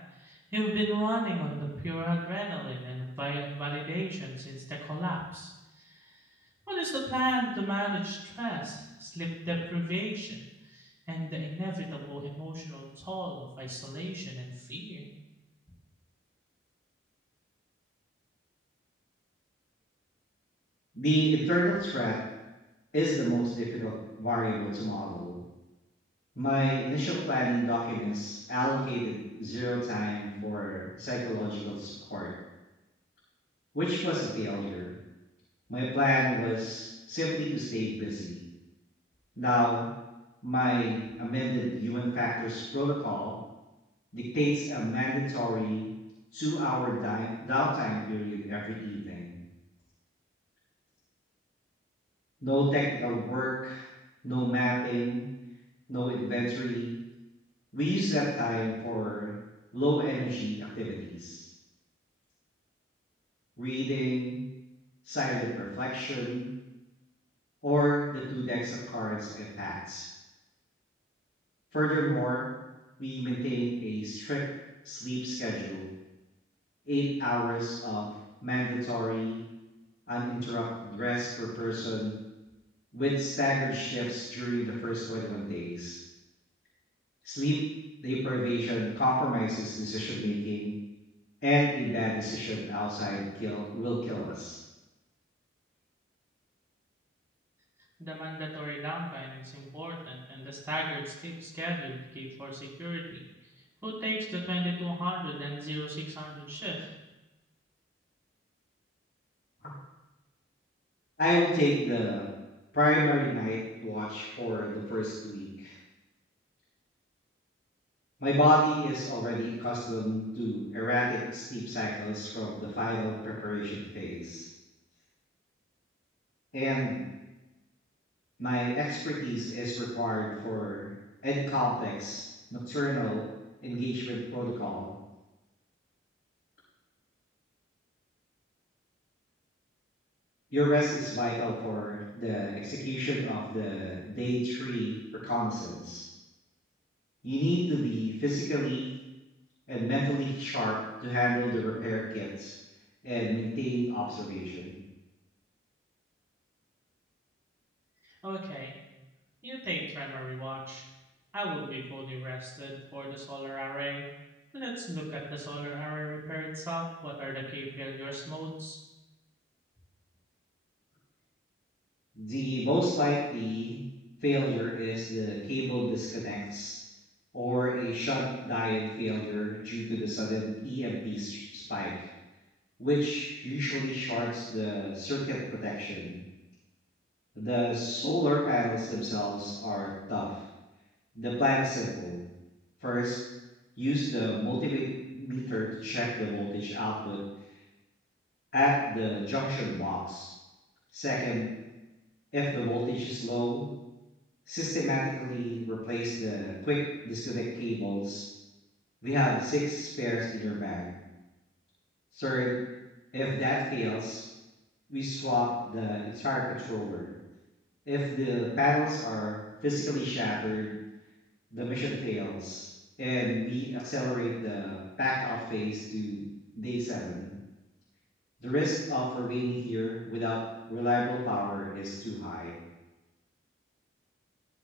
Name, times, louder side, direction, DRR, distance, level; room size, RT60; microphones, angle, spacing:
voice 1, 0.2-5.5 5.8-5.9 6.7-10.4 10.7-15.0 98.0-103.2 103.8-106.9 158.2-158.7 159.4-160.8 161.3-164.1 164.5-168.8, equal, 15° right, -6 dB, 4.7 m, -35 dB
voice 2, 20.9-22.2 22.9-25.4 26.4-32.3 33.7-34.9 35.7-38.4 39.4-39.9 40.4-43.4 44.1-45.9 46.3-49.3 52.4-53.9 54.2-55.2 55.9-56.9 57.7-59.4 59.7-61.5 63.6-64.4 65.0-66.5 67.6-70.1 71.7-72.5 73.0-74.4 74.8-75.9 76.9-78.1 78.4-79.4 80.1-82.1 82.9-86.0 87.2-87.6 88.0-90.8 91.4-94.6 109.6-109.7 111.2-112.3 112.7-115.8 118.2-124.5 126.5-127.0 128.4-130.9 131.2-133.2 133.6-134.9 140.5-144.9 145.2-146.1 147.2-148.9 149.7-152.5 153.0-154.8 172.2-173.8 174.2-176.8 177.3-182.1 182.8-186.2 187.3-190.4 191.1-192.2 192.8-193.2 193.8-194.9 195.1-197.2 198.5-200.3 200.9-201.5 202.3-203.7 204.5-208.2 209.0-210.9 212.1-212.6 213.1-214.2 214.9-217.1 217.9-220.7 221.5-222.7 223.0-226.3 226.5-227.3 228.4-230.4 230.7-232.6, equal, 55° left, -9 dB, 4.3 m, -30 dB
17.0 x 14.0 x 2.5 m, 1.0 s
head